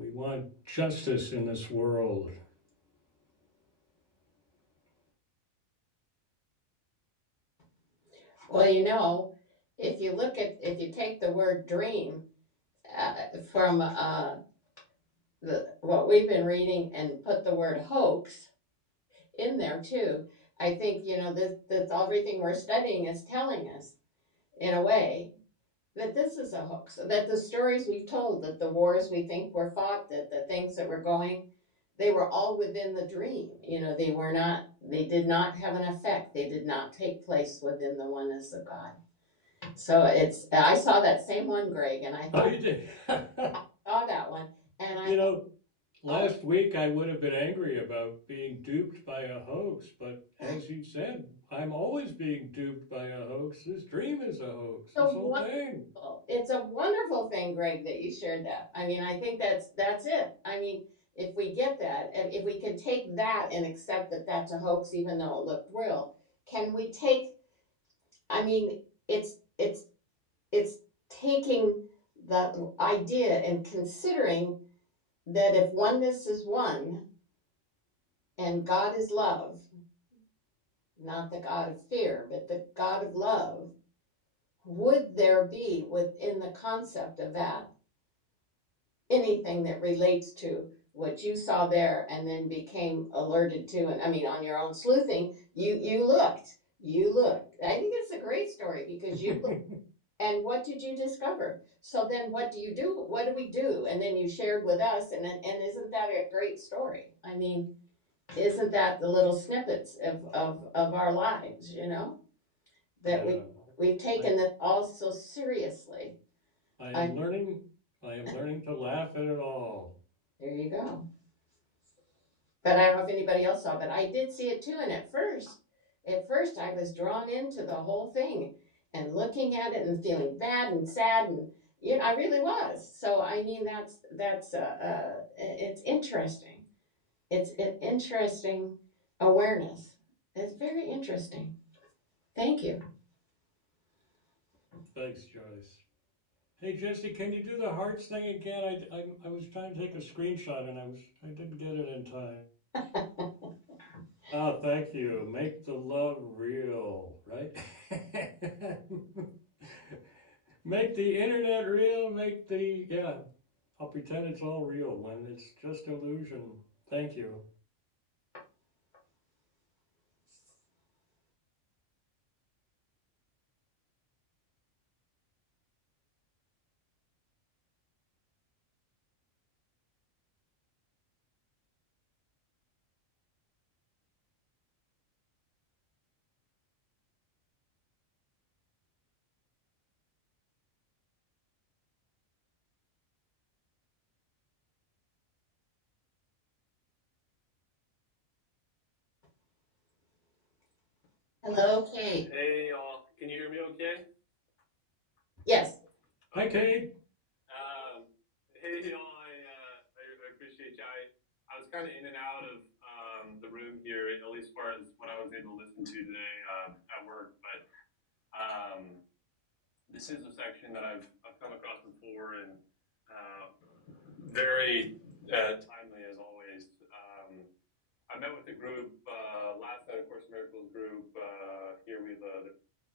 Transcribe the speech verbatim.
We want justice in this world. Well, you know, if you look at, if you take the word dream uh, from uh, the, what we've been reading and put the word hoax in there too, I think, you know, this, that's everything we're studying is telling us, in a way, that this is a hoax, that the stories we've told, that the wars we think were fought, that the things that were going, they were all within the dream. You know, they were not, they did not have an effect. They did not take place within the oneness of God. So it's, I saw that same one, Greg, and I thought, oh, you did? I saw that one. And I, you know, last oh, week I would have been angry about being duped by a hoax, but as he said, I'm always being duped by a hoax. This dream is a hoax. So this whole thing. It's a wonderful thing, Greg, that you shared that. I mean, I think that's that's it. I mean, if we get that, and if we can take that and accept that that's a hoax, even though it looked real, can we take? I mean, it's it's it's taking the idea and considering that if oneness is one and God is love, not the God of fear, but the God of love, would there be within the concept of that anything that relates to what you saw there and then became alerted to? And I mean, on your own sleuthing, you you looked, you looked. I think it's a great story because you looked. And what did you discover? So then what do you do? What do we do? And then you shared with us, and and isn't that a great story? I mean, isn't that the little snippets of, of, of our lives, you know? That we, we've taken I, it all so seriously. I am I'm, learning, I am learning to laugh at it all. There you go. But I don't know if anybody else saw, but I did see it too, and at first, at first I was drawn into the whole thing and looking at it and feeling bad and sad, and you know, I really was. So I mean, that's that's uh, uh, it's interesting. It's an interesting awareness. It's very interesting. Thank you. Thanks, Joyce. Hey, Jesse, can you do the hearts thing again? I, I, I was trying to take a screenshot and I was I didn't get it in time. Oh, thank you. Make the love real, right? Make the internet real, make the, yeah, I'll pretend it's all real when it's just illusion. Thank you. Hello, Kate. Hey, y'all. Can you hear me okay? Yes. Hi, Kate. Um, hey, y'all. I, uh, I appreciate you. I, I was kind of in and out of um, the room here, at least as far as what I was able to listen to today um, at work. But um, this is a section that I've, I've come across before, and uh, very uh, timely as always. Um, I met with the group uh, last night, of course, Miracles group. Uh, here we have a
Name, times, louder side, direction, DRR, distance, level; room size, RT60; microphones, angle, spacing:
voice 1, 0.0-2.4 42.3-43.5 45.0-45.4 46.0-51.2 51.5-54.8 55.1-55.8 99.1-99.6 113.1-113.4 114.2-114.3 116.8-117.6 118.0-119.9 145.0-145.8 146.6-152.4 154.3-159.3 159.6-160.3 160.6-163.2 163.8-166.5 166.9-167.4 206.3-206.8, left 3 dB, 20° right, -5 dB, 1.2 m, -33 dB
voice 2, 8.5-9.2 9.8-12.2 12.9-14.4 15.4-18.4 19.4-20.2 20.6-23.9 24.6-25.3 26.0-31.4 32.0-38.9 39.6-42.5 43.9-44.5 44.8-45.1 46.1-46.3 50.4-50.6 54.9-55.4 56.0-60.8 61.2-66.0 66.5-67.2 68.3-68.7 69.1-69.3 69.6-69.7 70.5-70.7 71.1-71.8 72.2-74.5 75.3-77.0 78.4-79.8 81.0-83.7 84.6-87.6 89.1-90.6 90.9-95.3 95.5-96.3 96.8-99.3 100.2-101.5 101.8-107.7 108.3-112.1 113.0-113.3 113.8-116.1 116.9-117.1 120.4-121.0 122.6-125.5 126.0-128.5 128.9-131.5 131.8-133.8 134.1-136.6 137.3-138.7 139.2-139.9 140.3-141.5 142.4-142.8 152.7-154.4 201.4-202.2 205.5-205.7, left 2 dB, 45° left, -3 dB, 0.7 m, -29 dB
voice 3, 202.3-204.0 206.3-206.7 207.5-208.1 208.5-211.1 211.5-217.8 218.3-219.0 219.9-222.6 223.1-226.6 226.9-227.4 228.1-232.5, left 4 dB, 85° left, 2 dB, 1.1 m, -39 dB
2.8 x 2.4 x 2.4 m, 0.35 s
omnidirectional pair, 1.4 m